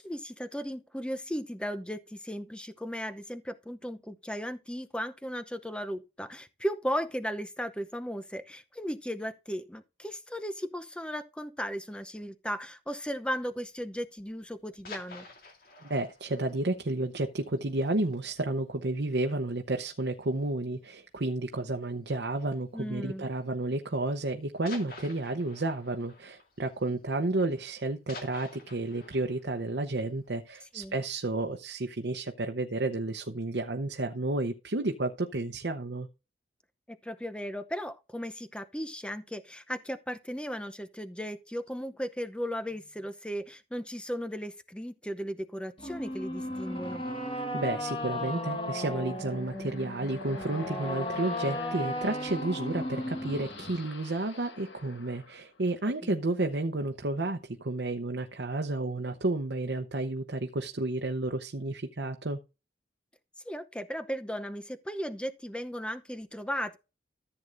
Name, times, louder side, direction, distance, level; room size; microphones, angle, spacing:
voice 1, 0.0-15.3 22.7-23.3 30.7-31.0 36.9-47.0 56.0-56.1 63.4-66.8, equal, 5° left, 0.7 m, -36 dB
sound 1, 14.6-18.1 18.5-18.6 19.0-19.2 19.5-19.6 20.4-20.8 22.1-22.3 23.2-23.3 24.6-27.4 27.7-30.8 31.3-31.4, left 3 dB, 55° left, 2.3 m, -49 dB
voice 2, 15.8-36.1 47.4-62.4, right 2 dB, 70° right, 0.9 m, -31 dB
sound 2, 45.8-53.8, left 1 dB, 30° left, 1.5 m, -35 dB
sound 3, 48.7-56.0, left 3 dB, 80° left, 1.3 m, -48 dB
14.0 x 8.0 x 2.6 m
head